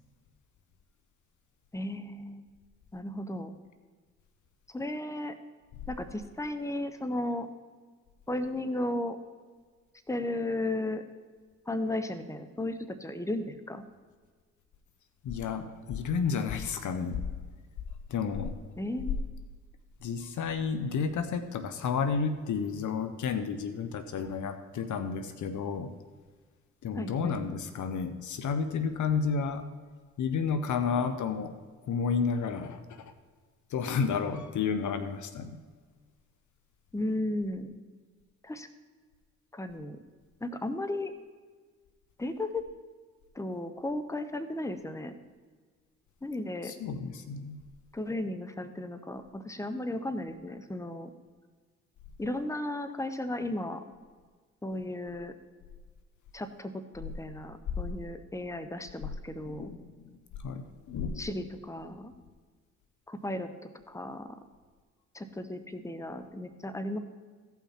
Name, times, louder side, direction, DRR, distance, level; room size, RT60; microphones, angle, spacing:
voice 1, 1.7-2.5 2.9-3.5 4.7-5.4 5.9-7.5 8.3-9.2 10.1-11.0 11.7-13.8 18.8-19.2 27.0-27.4 36.9-37.7 38.4-38.7 39.5-40.0 40.4-41.1 42.2-42.6 43.3-45.2 46.2-46.7 47.9-51.1 52.2-53.8 54.6-55.3 56.3-59.7 61.2-62.1 63.1-64.4 65.1-67.0, left 1 dB, 10° left, 10 dB, 1.0 m, -35 dB
voice 2, 15.2-17.2 18.1-18.6 20.0-25.9 26.8-29.6 30.2-31.5 31.8-33.1 33.7-35.6 46.6-47.6 59.4-60.1 60.4-61.2, left 6 dB, 60° left, 10 dB, 0.9 m, -31 dB
15.5 x 5.8 x 4.4 m, 1.5 s
hypercardioid pair, 50°, 33 cm